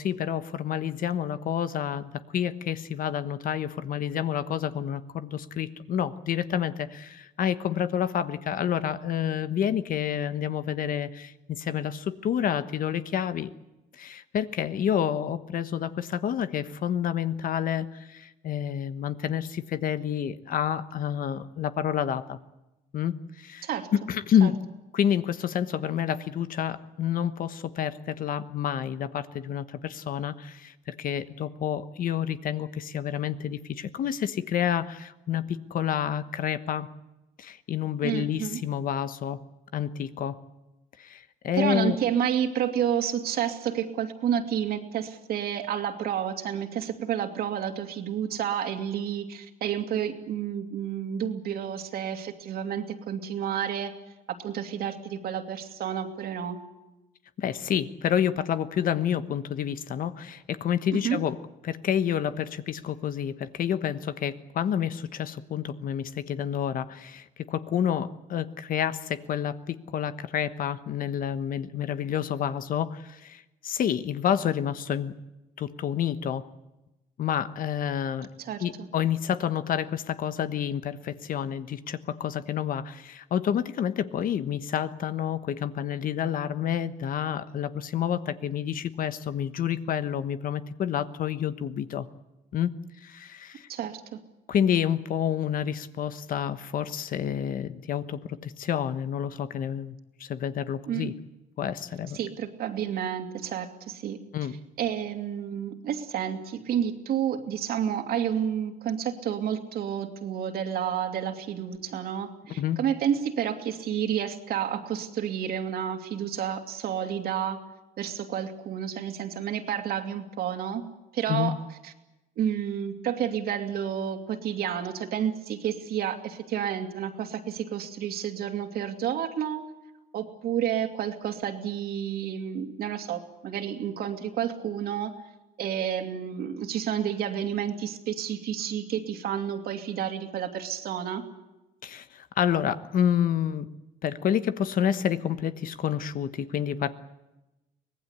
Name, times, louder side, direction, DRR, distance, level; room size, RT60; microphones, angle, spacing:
voice 1, 0.0-13.5 13.9-22.4 22.9-24.6 24.9-36.9 37.4-39.4 39.7-40.4 41.0-42.0 57.4-61.4 61.6-75.1 75.6-76.4 77.2-78.3 78.6-92.1 92.5-93.7 94.5-99.9 100.2-101.1 101.6-102.2 104.3-104.5 112.6-112.8 121.3-121.6 141.8-143.7 144.0-146.9, left 9 dB, 55° left, 12 dB, 1.2 m, -29 dB
voice 2, 38.0-38.6 41.5-53.9 54.4-56.6 60.9-61.2 78.4-78.9 93.7-94.2 100.9-101.1 102.1-104.2 104.8-117.6 118.0-120.8 121.1-121.5 121.8-121.9 122.4-129.7 130.1-135.1 135.6-141.2, right 9 dB, 65° right, 5 dB, 2.6 m, -30 dB
24.5 x 18.5 x 8.2 m, 0.99 s
cardioid pair, 110°, 17 cm